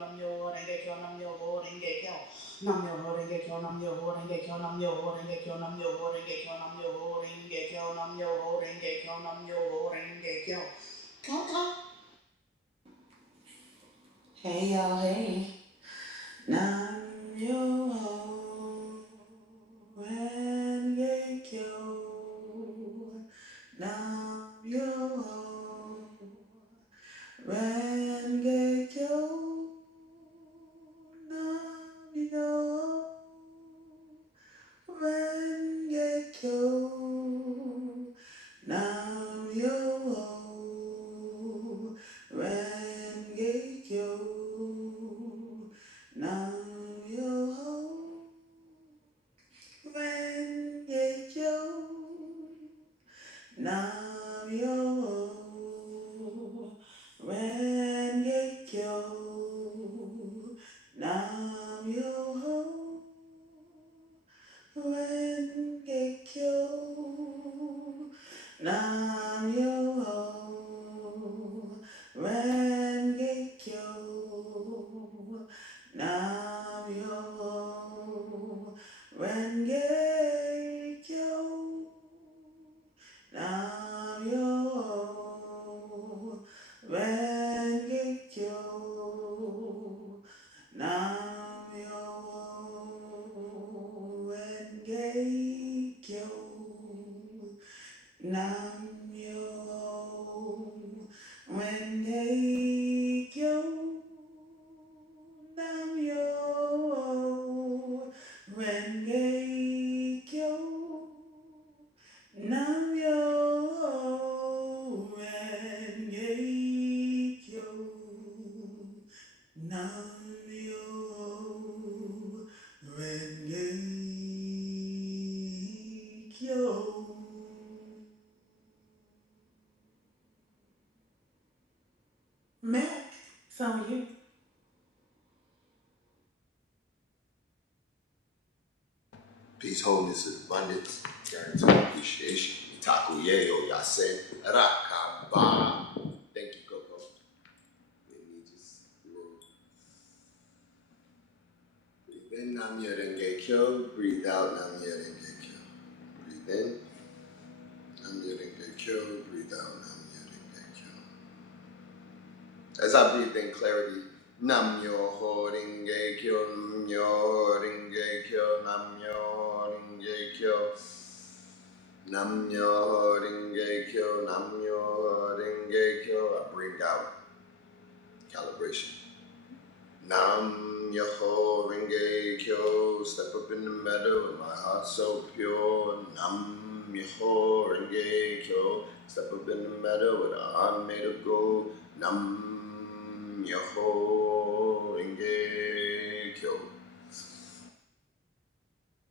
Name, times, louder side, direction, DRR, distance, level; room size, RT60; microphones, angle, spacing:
voice 1, 0.0-12.1, right 2 dB, 25° left, -5 dB, 0.6 m, -36 dB
voice 2, 14.3-15.5 15.8-48.9 49.5-52.8 53.1-97.9 98.2-119.2 119.6-129.5 132.6-133.0 133.5-134.1, right 1 dB, 30° right, -5 dB, 0.5 m, -35 dB
voice 3, 139.6-146.0 146.3-147.1 148.1-148.4 149.0-149.4 152.1-164.0 164.4-177.4 177.7-197.7, left 4 dB, 85° left, 4 dB, 0.3 m, -30 dB
2.7 x 2.0 x 2.3 m, 0.70 s
head